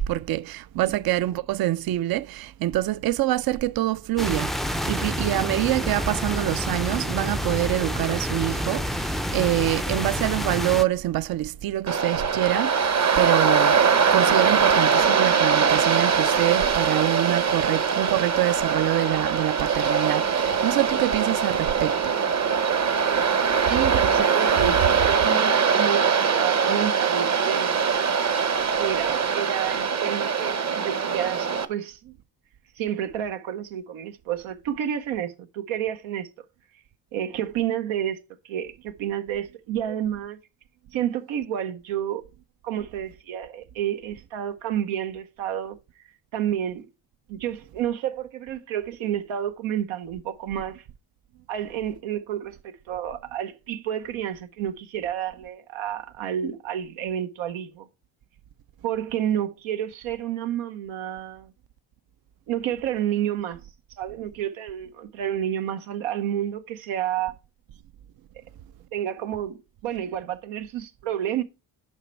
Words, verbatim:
porque vas a quedar un poco sensible. Entonces eso va a hacer que todo fluya, y, y a medida que va pasando los años van a poder educar a su hijo eh, en base a los valores, en base al estilo que ustedes quieran, pero considero importantísimo la comunicación entre ustedes para una correct, un correcto desarrollo de la, de la paternidad. No sé tú qué piensas al respecto. Sí, pues siempre traer a colación con mi esposo, tú querías en esto, tú querías en esto, eh, ¿qué opinas de esto? ¿Qué, ¿Qué opinas de esto? Y además, siento que igual yo, como te decía, he, he estado cambiando, he estado también, yo no sé por qué, pero creo que sí me he estado documentando un poco más al, en, en, con respecto al tipo de crianza que uno quisiera darle a, al, al eventual hijo, porque no quiero ser una mamá, no quiero traer un niño más, ¿sabes? No quiero traer, traer un niño más al, al mundo que sea, eh, tenga como, bueno, igual va a tener sus problemas,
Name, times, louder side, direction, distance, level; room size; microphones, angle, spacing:
voice 1, 0.0-4.5 4.9-22.2, right 15 dB, 55° right, 0.5 m, -26 dB
sound 1, 4.2-10.8, equal, ahead, 0.4 m, -28 dB
Waves surf, 11.9-31.7, right 6 dB, 35° right, 0.8 m, -22 dB
voice 2, 23.7-27.8 28.8-32.1 32.8-36.3 37.1-38.2 38.4-40.4 40.9-42.2 42.6-45.8 46.3-46.8 47.3-50.8 51.5-57.9 58.8-61.5 62.5-63.6 64.0-67.3 68.9-69.6 69.8-71.4, right 10 dB, 85° right, 0.9 m, -30 dB
7.3 x 5.2 x 4.4 m
cardioid pair, 75°, 46 cm